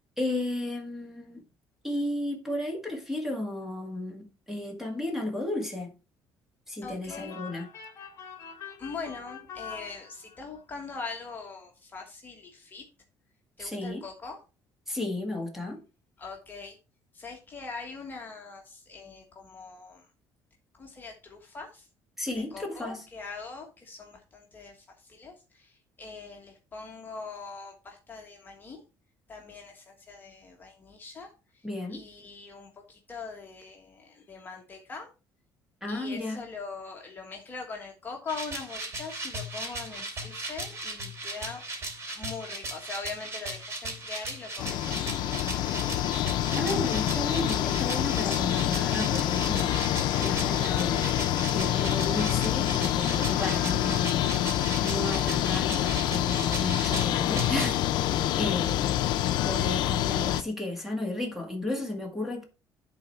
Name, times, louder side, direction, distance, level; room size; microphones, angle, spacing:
voice 1, 0.2-1.4 1.8-5.9 6.7-7.7 13.6-14.0 14.9-15.8 22.2-23.0 31.6-32.0 35.8-36.4 46.5-51.1 51.5-54.5 54.8-57.8 58.1-58.9 59.4-62.4, left 2 dB, 5° right, 1.9 m, -33 dB
voice 2, 6.8-7.3 8.8-12.8 13.6-14.4 16.2-16.8 17.1-20.0 20.8-21.9 22.3-28.8 29.3-31.6 31.9-35.1 35.9-41.6 42.1-45.9, left 4 dB, 25° left, 1.4 m, -42 dB
sound 1, 7.1-10.6, left 7 dB, 40° left, 1.7 m, -44 dB
sound 2, 38.3-57.7, right 1 dB, 35° right, 3.0 m, -37 dB
sound 3, 44.6-60.4, left 13 dB, 70° left, 0.6 m, -27 dB
10.5 x 4.0 x 4.4 m
cardioid pair, 155°, 8 cm